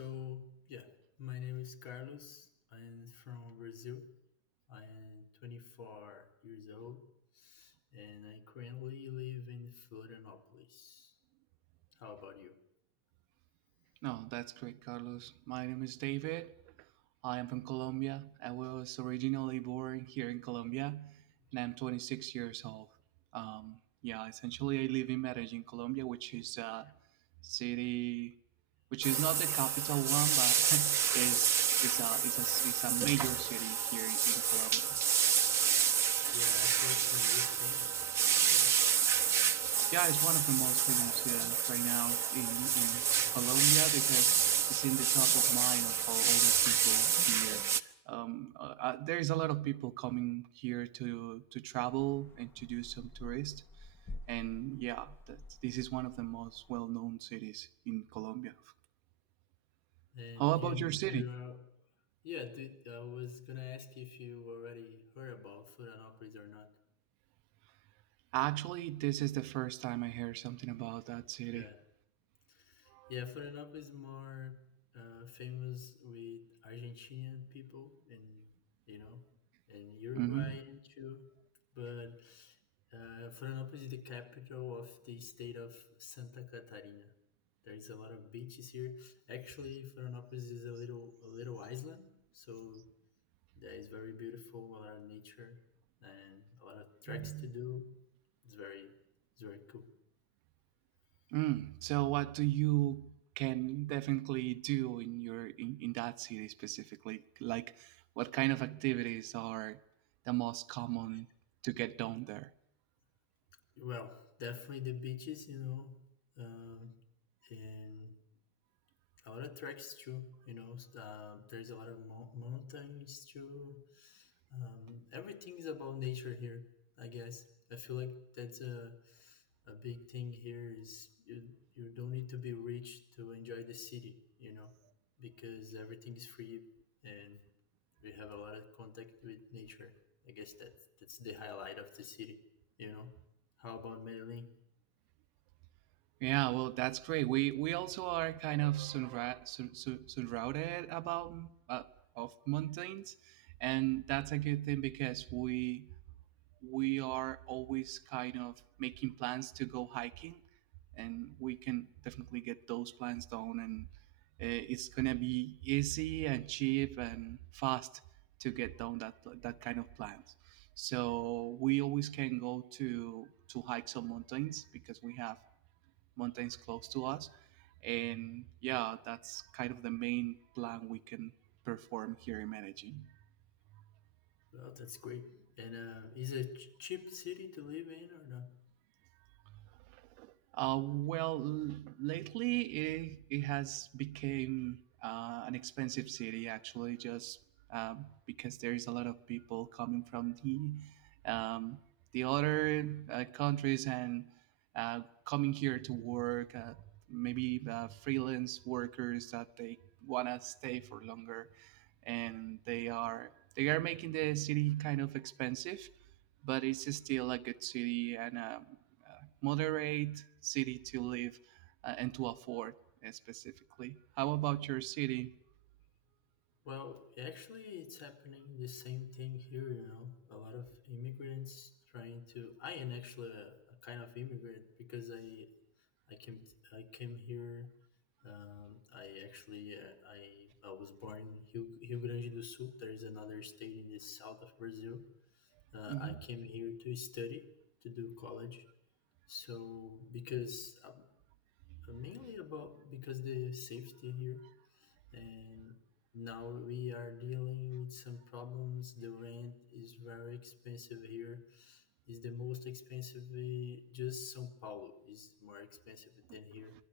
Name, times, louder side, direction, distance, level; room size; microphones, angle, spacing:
voice 1, 0.0-4.1 4.7-7.1 7.3-11.1 12.0-12.6 36.3-38.1 38.5-38.8 42.6-42.9 60.1-61.6 62.2-66.7 71.5-71.8 72.5-78.5 78.9-79.3 79.7-81.3 81.7-82.6 82.9-87.2 87.6-92.9 93.6-95.6 96.0-98.0 98.4-99.0 99.4-99.9 111.1-111.2 113.8-116.1 116.4-117.0 117.4-118.2 119.2-126.7 127.0-127.4 127.7-134.7 135.2-136.7 137.0-137.4 138.0-139.9 140.2-142.4 142.8-143.2 143.6-144.6 184.5-188.6 226.6-235.5 236.1-237.7 238.2-245.0 245.4-247.5 247.8-248.7 249.3-251.1 251.8-255.8 256.1-266.7, left 8 dB, 65° left, 3.8 m, -45 dB
voice 2, 14.0-16.5 17.2-21.2 21.5-22.9 23.3-26.9 27.4-28.3 28.9-35.0 35.5-35.6 39.6-43.0 43.3-53.6 54.3-58.5 60.4-61.2 68.3-71.7 72.9-73.1 80.1-80.6 97.1-97.5 101.3-109.8 110.2-111.3 111.6-112.5 146.2-151.9 152.1-155.9 156.6-160.4 161.0-163.9 164.4-167.9 168.4-175.4 176.2-177.4 177.8-181.3 181.7-183.1 189.9-197.4 197.7-201.8 202.1-204.3 204.7-206.8 207.1-215.9 216.4-218.8 219.0-222.8 223.0-225.3 245.9-246.2, right 20 dB, 45° right, 0.9 m, -37 dB
sound 1, 29.0-47.8, right 9 dB, 20° right, 1.0 m, -29 dB
sound 2, 51.8-56.8, left 1 dB, 15° left, 1.5 m, -50 dB
27.0 x 22.5 x 7.0 m
supercardioid pair, 140°, 13 cm